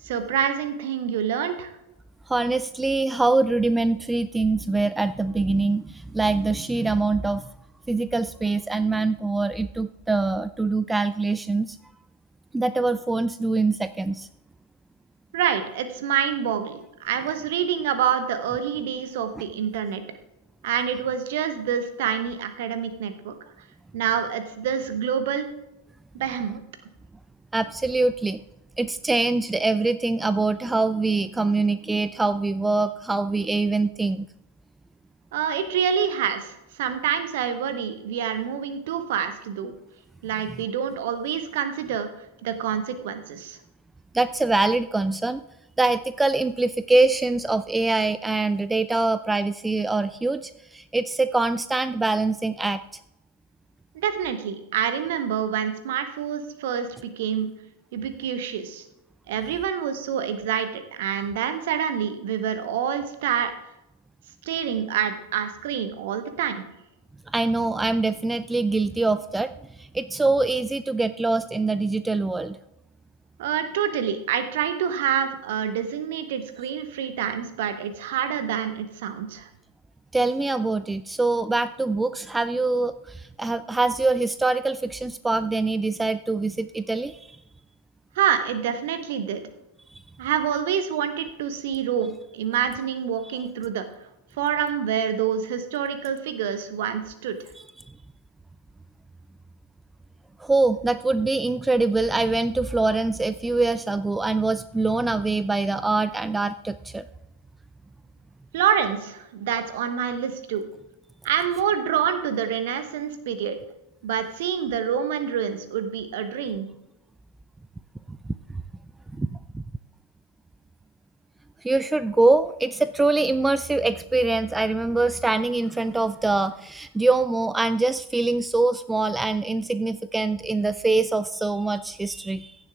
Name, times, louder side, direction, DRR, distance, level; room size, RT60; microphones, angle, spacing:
voice 1, 0.0-1.7 15.3-20.0 20.6-23.3 23.9-25.5 26.1-26.6 35.3-39.7 40.2-42.1 42.4-43.6 53.9-57.5 57.9-58.8 59.3-63.5 64.4-66.6 73.4-79.5 88.1-89.4 90.2-93.9 94.4-97.4 108.5-110.7 111.2-113.6 114.0-116.7, right 8 dB, 55° right, 10 dB, 1.2 m, -27 dB
voice 2, 2.3-7.5 7.9-11.8 12.5-14.3 27.5-28.4 28.8-34.3 40.5-40.6 44.1-45.4 45.8-52.8 67.3-69.5 69.8-72.6 80.1-87.4 89.9-90.0 100.4-107.0 118.1-118.3 119.2-119.3 119.5-119.6 121.6-132.6, right 3 dB, 10° right, 14 dB, 0.3 m, -24 dB
16.0 x 7.1 x 3.6 m, 0.87 s
figure-of-eight pair, 90°, 0 cm